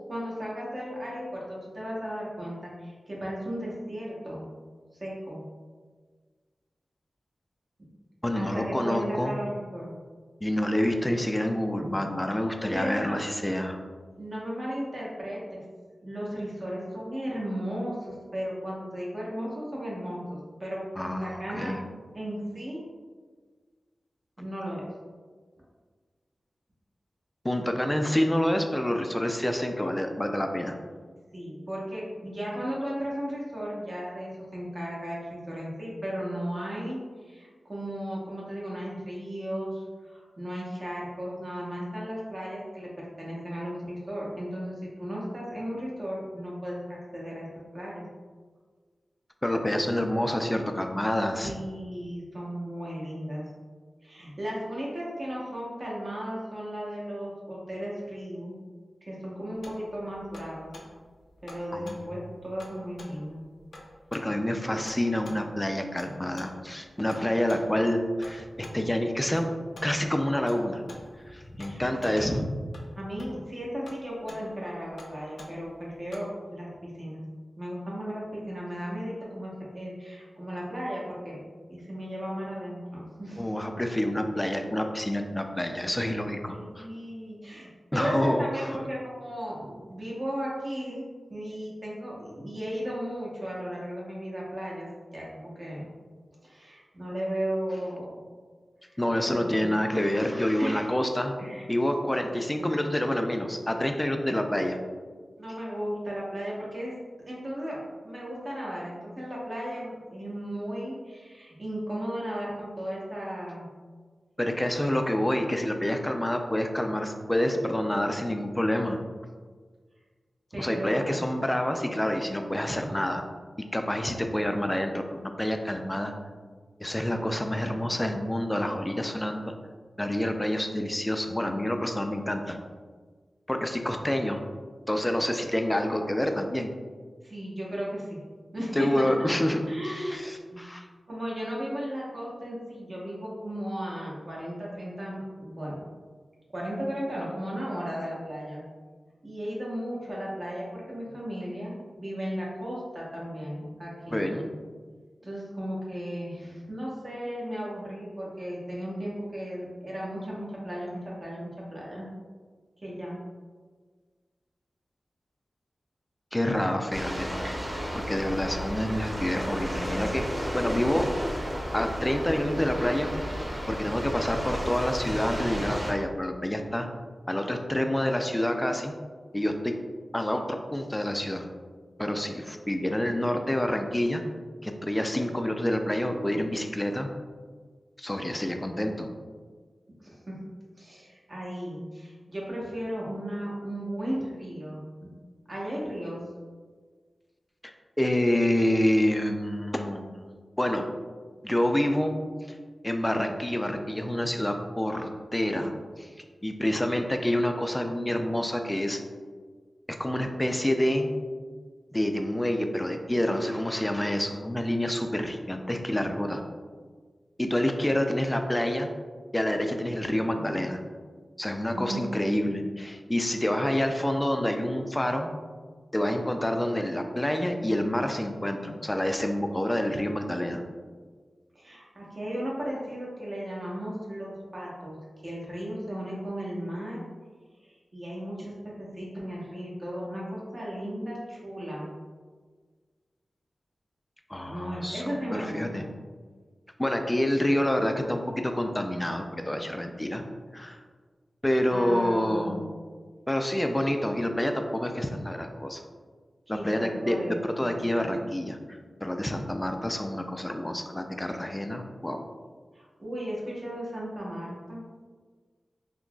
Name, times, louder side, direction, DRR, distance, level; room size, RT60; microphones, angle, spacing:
voice 1, 0.1-4.4 4.9-5.4 8.3-9.9 12.5-13.2 14.2-15.6 16.0-21.7 22.1-22.8 24.4-24.9 31.3-47.5 47.7-48.0 51.4-53.4 54.0-58.5 59.0-60.7 61.4-63.4 71.6-71.8 72.9-77.2 77.6-81.4 81.7-83.6 86.5-95.9 96.4-98.1 98.8-99.6 100.6-100.8 101.4-101.6 105.4-106.9 107.3-107.8 108.0-113.7 120.5-121.2 137.2-138.2 138.5-139.3 139.7-140.2 140.5-140.6 141.1-145.8 146.5-148.6 149.2-154.2 155.2-162.1 162.8-163.2 190.0-190.3 190.8-194.8 195.5-196.2 221.7-222.6 231.5-234.9 235.2-237.0 237.6-241.9 244.5-245.8 251.7-252.7 256.5-257.7 262.7-265.1, equal, 45° right, -5 dB, 1.0 m, -35 dB
voice 2, 8.2-9.4 10.4-13.8 21.0-21.8 27.4-30.8 49.4-51.5 61.7-62.0 64.1-69.5 69.8-70.8 71.3-72.5 83.4-86.9 87.9-88.7 99.0-101.4 101.7-104.8 114.4-119.0 120.6-123.2 123.7-126.1 126.8-129.5 130.0-132.6 133.5-134.4 134.9-136.7 138.7-139.6 140.1-140.9 154.1-154.5 166.3-167.3 168.1-171.1 171.7-173.1 173.7-176.9 177.3-178.9 179.3-179.8 180.1-181.5 182.0-184.2 184.6-187.1 188.0-189.1 198.0-200.9 201.4-202.1 202.5-202.6 202.8-205.7 206.0-206.1 206.4-209.0 210.0-211.1 211.9-216.4 217.4-218.9 219.3-220.8 221.4-225.3 225.9-230.6 244.3-245.2 245.5-245.8 246.8-250.2 250.5-250.8 251.4-252.7 253.3-255.8 256.5-262.2, left 1 dB, 15° left, 5 dB, 0.3 m, -28 dB
sound 1, 59.5-76.2, left 1 dB, 90° left, 0.5 m, -48 dB
sound 2, 166.9-175.9, equal, 25° right, 1.1 m, -33 dB
3.9 x 2.8 x 2.3 m, 1.5 s
wide cardioid pair, 70°, 0 cm